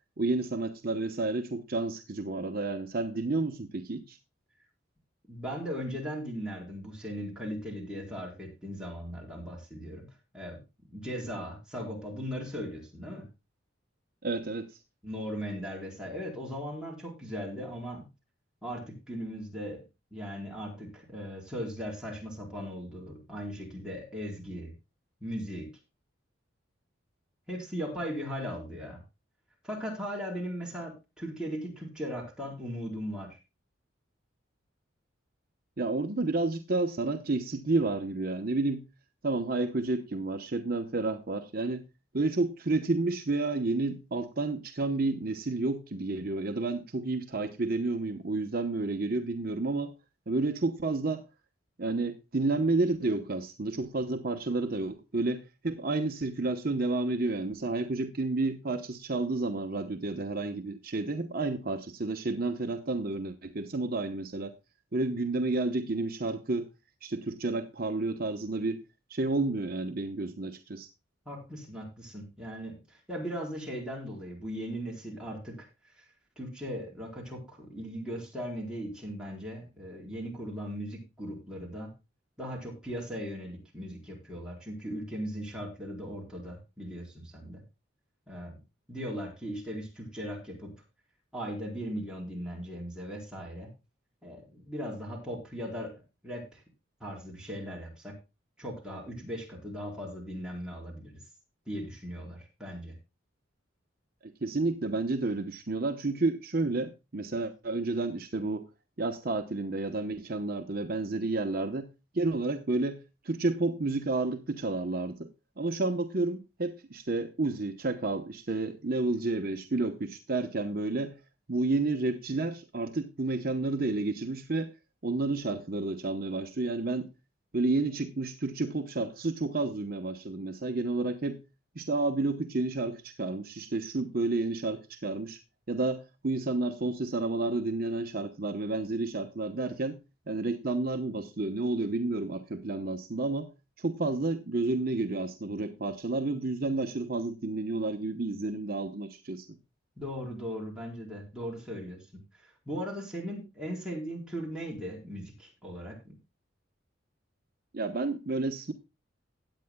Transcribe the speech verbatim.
O yeni sanatçılar vesaire çok can sıkıcı bu arada yani. Sen dinliyor musun peki hiç? Ben de önceden dinlerdim, bu senin kaliteli diye tarif ettiğin zamanlardan bahsediyorum. Ee, Ceza, Sagopa, bunları söylüyorsun değil mi? Evet, evet. Norm Ender vesaire. Evet, o zamanlar çok güzeldi ama artık günümüzde yani artık e, sözler saçma sapan oldu. Aynı şekilde ezgi, müzik, hepsi yapay bir hal aldı ya. Fakat hala benim mesela Türkiye'deki Türkçe rock'tan umudum var. Ya orada da birazcık daha sanatçı eksikliği var gibi ya. Ne bileyim, tamam, Hayko Cepkin var, Şebnem Ferah var. Yani böyle çok türetilmiş veya yeni alttan çıkan bir nesil yok gibi geliyor. Ya da ben çok iyi bir takip edemiyor muyum? O yüzden mi öyle geliyor bilmiyorum ama ya böyle çok fazla yani dinlenmeleri de yok aslında. Çok fazla parçaları da yok. Böyle hep aynı sirkülasyon devam ediyor yani. Mesela Hayko Cepkin'in bir parçası çaldığı zaman radyoda ya da herhangi bir şeyde hep aynı parçası, ya da Şebnem Ferah'tan da örnek verirsem o da aynı mesela. Böyle bir gündeme gelecek yeni bir şarkı, işte Türkçe rock parlıyor tarzında bir şey olmuyor yani benim gözümde açıkçası. Haklısın, haklısın. Yani ya biraz da şeyden dolayı bu yeni nesil artık Türkçe rock'a çok ilgi göstermediği için bence e, yeni kurulan müzik grupları da daha çok piyasaya yönelik müzik yapıyorlar. Çünkü ülkemizin şartları da ortada, biliyorsun sen de. E, Diyorlar ki işte biz Türkçe rock yapıp ayda bir milyon dinleneceğimize vesaire. E, Biraz daha pop ya da rap tarzı bir şeyler yapsak çok daha üç beş katı daha fazla dinlenme alabiliriz diye düşünüyorlar bence. E, Kesinlikle bence de öyle düşünüyorlar. Çünkü şöyle, mesela önceden işte bu yaz tatilinde ya da mekanlarda ve benzeri yerlerde genel olarak böyle Türkçe pop müzik ağırlıklı çalarlardı. Ama şu an bakıyorum hep işte Uzi, Çakal, işte Level C beş, Blok üç derken böyle bu yeni rapçiler artık bu mekanları da ele geçirmiş ve onların şarkıları da çalmaya başlıyor. Yani ben böyle yeni çıkmış Türkçe pop şarkısı çok az duymaya başladım mesela. Genel olarak hep işte aa Blok üç yeni şarkı çıkarmış, işte şu böyle yeni şarkı çıkarmış ya da bu insanlar son ses aramalarda dinlenen şarkılar ve benzeri şarkılar derken yani reklamlar mı basılıyor ne oluyor bilmiyorum arka planda aslında, ama çok fazla göz önüne geliyor aslında bu rap parçalar ve bu yüzden de aşırı fazla dinleniyorlar gibi bir izlenim de aldım açıkçası. Doğru, doğru, bence de doğru söylüyorsun. Bu arada senin en sevdiğin tür neydi müzik olarak? Ya ben böyle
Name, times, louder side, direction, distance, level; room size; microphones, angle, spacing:
voice 1, 0.2-4.2 14.2-14.8 35.8-38.8 39.2-41.9 42.1-49.9 50.3-51.2 51.8-64.5 64.9-66.7 67.0-68.8 69.1-70.9 104.2-108.7 109.0-111.9 112.1-113.0 113.2-115.3 115.6-121.2 121.5-124.7 125.0-127.1 127.5-131.4 131.7-135.4 135.7-140.0 140.3-143.5 143.8-149.6 157.7-158.7, right 2 dB, 50° right, 0.9 m, -30 dB
voice 2, 5.3-10.1 10.3-10.6 10.9-13.3 15.0-18.0 18.6-19.8 20.1-24.7 25.2-25.7 27.5-29.0 29.6-33.4 71.3-75.7 76.0-76.1 76.4-81.9 82.4-87.6 88.3-88.6 88.9-90.7 91.3-93.7 94.2-96.6 97.0-98.1 98.6-101.2 101.7-103.0 150.0-152.0 152.4-156.1, equal, 5° right, 4.3 m, -38 dB
17.0 x 9.6 x 2.2 m
head